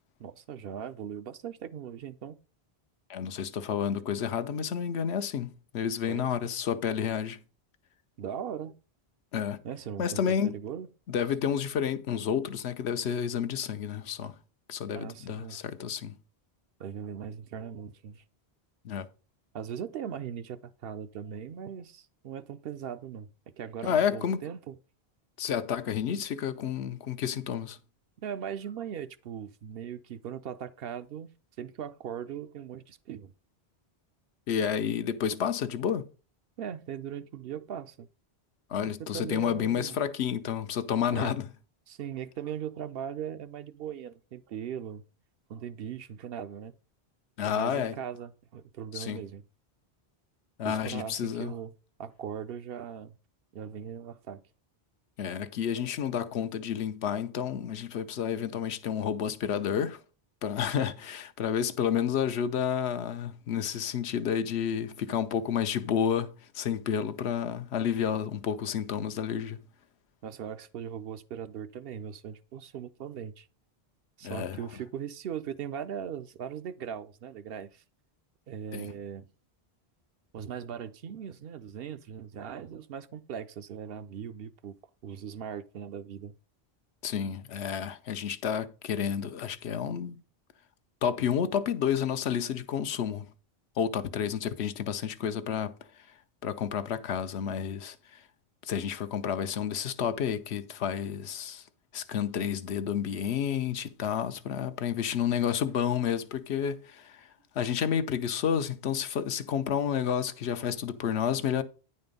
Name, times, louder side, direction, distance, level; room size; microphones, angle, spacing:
voice 1, 0.2-2.4 6.0-6.3 8.2-8.7 9.6-10.9 14.9-15.6 16.8-18.2 19.5-23.3 23.6-24.8 28.2-31.3 31.6-33.3 36.6-38.1 39.0-40.0 41.1-41.3 41.9-45.0 45.5-46.7 47.4-49.4 50.6-53.2 53.5-54.4 70.2-73.5 74.2-77.8 78.5-79.3 80.3-84.8 85.0-86.3, right 8 dB, 70° right, 0.8 m, -39 dB
voice 2, 3.1-5.5 5.7-7.4 9.3-9.6 10.0-10.5 11.1-14.3 14.7-16.1 18.8-19.1 23.8-24.4 25.4-27.8 34.5-36.1 38.7-41.4 47.4-48.0 48.9-49.2 50.6-51.5 55.2-60.0 60.4-69.6 74.2-74.6 78.7-78.9 87.0-90.2 91.0-93.3 93.8-95.7 96.4-98.2 98.6-101.6 101.9-107.3 107.5-111.6, left 8 dB, 85° left, 1.0 m, -30 dB
9.6 x 4.3 x 5.2 m
omnidirectional pair, 1.1 m